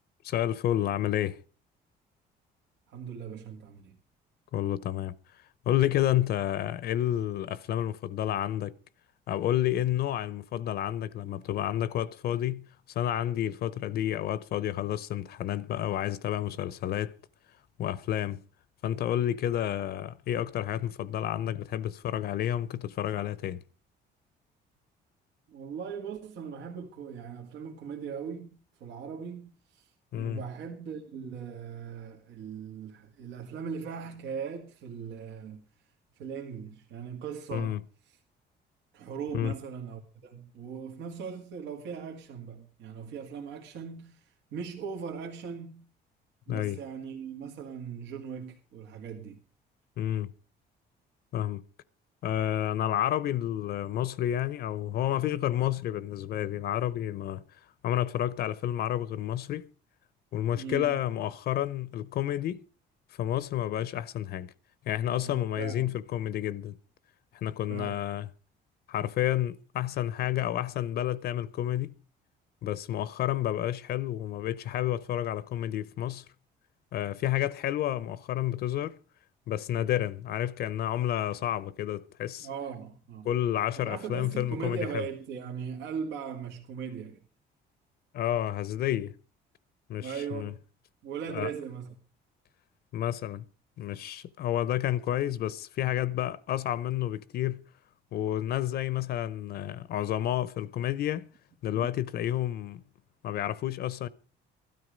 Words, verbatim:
مساء الفل، عامل ايه؟ الحمد لله يا باشا، انت عامل ايه؟ كله تمام. قول لي كده انت، ايه الافلام المفضلة عندك؟ او قول لي ايه النوع المفضل عندك لما بتبقى عندك وقت فاضي؟ بس انا عندي الفترة دي اوقات فاضية، خلصت امتحانات بقى وعايز اتابع مسلسلات وافلام. فانت قول لي كده، ايه اكتر حاجات مفضلة عندك بتحب تتفرج عليها وممكن تتفرج عليها تاني؟ والله بص، انا بحب الكو... يعني افلام الكوميديا قوي في العربي. امم. وبحب ال... ال... الافلام اللي فيها حكايات في ال... في الانجليش، يعني قصة امم. حروب امم. مثلا او كده، وفي نفس الوقت لو فيها اكشن بقى، يعني لو في افلام اكشن مش اوفر اكشن، اي. بس يعني مثلا جون ويك والحاجات دي. امم. فاهمك. آه، انا العربي المصري يعني، او هو ما فيش غير مصري بالنسبه لي. العربي ما عمري اتفرجت على فيلم عربي غير مصري. والمشكله امم مؤخرا الكوميدي في مصر ما بقاش احسن حاجه. يعني احنا اصلا مميزين في فعلا. الكوميدي جدا. احنا فعلا. كنا حرفيا احسن حاجه او احسن بلد تعمل كوميدي. بس مؤخرا مبقاش حلو وما بقتش حابب اتفرج على كوميدي في مصر. آه، في حاجات حلوة مؤخرا بتظهر، بس نادرا. عارف، كأنها عملة صعبة كده، تحس اه اه كل انت عشر عارف، أفلام تحس فيلم الكوميديا كوميدي حلو. بقت يعني قلبة مش كوميديا كده. اه، هزلية. مش م... ايوه، ولاد رزق آه. مثلا. مثلا، مش هو ده كان كويس، بس في حاجات بقى أصعب منه بكتير. والناس زي مثلا آه، عظماء في الكوميديا دلوقتي تلاقيهم ما بيعرفوش أصلا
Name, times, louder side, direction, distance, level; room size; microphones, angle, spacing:
voice 1, 0.2-1.4 4.5-8.7 9.3-17.2 17.8-18.4 18.8-23.6 30.1-30.4 37.5-37.8 39.3-39.5 46.5-46.8 50.0-50.3 51.3-51.6 52.2-57.4 57.8-59.7 60.3-62.6 63.1-64.5 64.9-66.8 67.3-68.3 68.9-71.9 72.6-76.2 76.9-79.0 79.5-82.5 83.2-85.1 88.1-89.1 89.9-90.5 91.3-91.5 92.9-93.5 93.8-97.6 98.1-101.3 101.6-102.8 103.2-104.1, left 12 dB, 60° left, 0.7 m, -30 dB
voice 2, 2.9-4.0 25.5-35.6 36.2-37.8 38.1-38.2 38.9-45.9 46.5-49.4 60.5-61.0 65.2-65.9 67.7-68.0 82.4-83.3 83.8-87.2 90.0-90.6 91.0-91.9 101.7-101.9, right 6 dB, 80° right, 2.0 m, -39 dB
15.5 x 13.0 x 5.1 m
cardioid pair, 155°, 19 cm